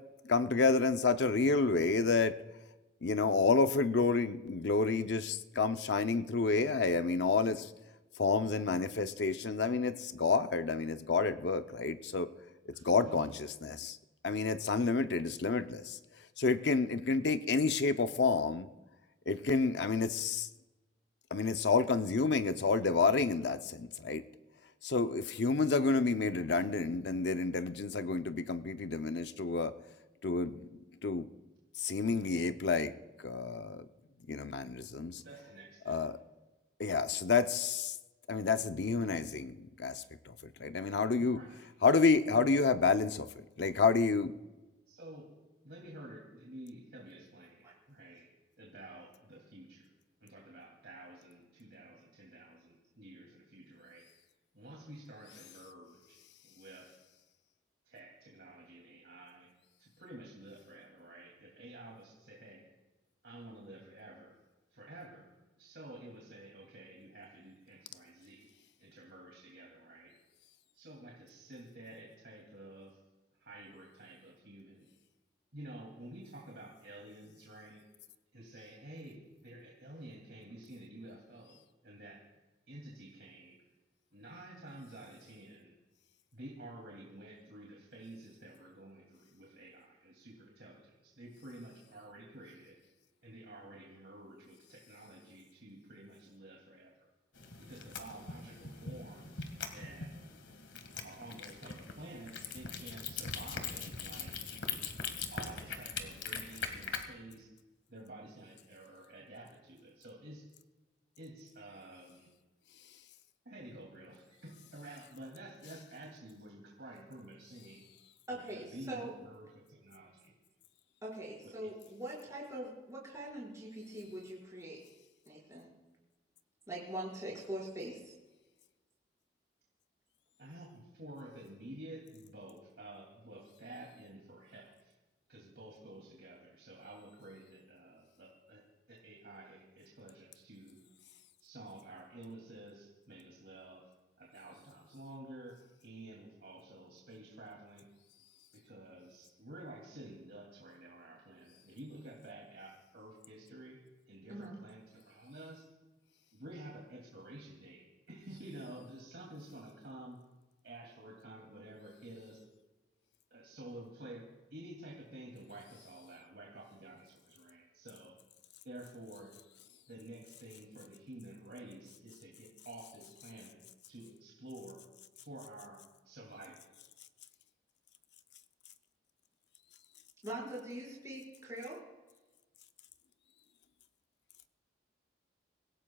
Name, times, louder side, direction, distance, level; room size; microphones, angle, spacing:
voice 1, 0.2-2.4 3.0-7.7 8.2-12.3 12.8-14.0 14.2-16.0 16.4-18.7 19.3-20.5 21.3-24.2 24.8-29.7 30.2-30.7 31.0-31.3 31.8-32.9 33.2-33.9 34.3-35.2 35.9-36.2 36.8-38.0 38.3-41.4 41.8-44.3, left 4 dB, 70° left, 0.6 m, -29 dB
voice 2, 12.7-13.3 35.2-36.1 41.2-41.6 44.9-45.3 45.6-48.3 48.6-49.9 50.2-54.1 54.5-57.0 57.8-59.5 59.8-62.6 63.2-64.3 64.7-65.3 65.6-68.5 68.8-70.1 70.7-73.0 73.4-74.9 75.5-77.8 78.3-82.2 82.7-83.6 84.1-85.7 86.3-92.8 93.2-96.9 97.6-100.1 101.0-104.4 105.3-107.5 107.9-110.4 111.2-112.3 113.4-117.8 118.3-120.3 121.6-121.7 130.4-134.9 135.3-138.6 138.9-140.8 141.4-143.9 144.2-147.8 148.5-153.8 154.1-155.7 156.3-160.2 160.6-162.4 163.3-168.1 168.6-169.3 169.9-173.6 173.9-174.8 175.1-176.7, right 1 dB, 70° right, 2.7 m, -51 dB
sound 1, 97.4-107.0, left 5 dB, 90° left, 1.8 m, -42 dB
voice 3, 118.3-119.1 121.0-124.8 125.3-125.7 126.7-128.2 154.3-154.5 180.2-181.8, right 1 dB, 20° right, 5.2 m, -43 dB
26.0 x 16.0 x 2.3 m
head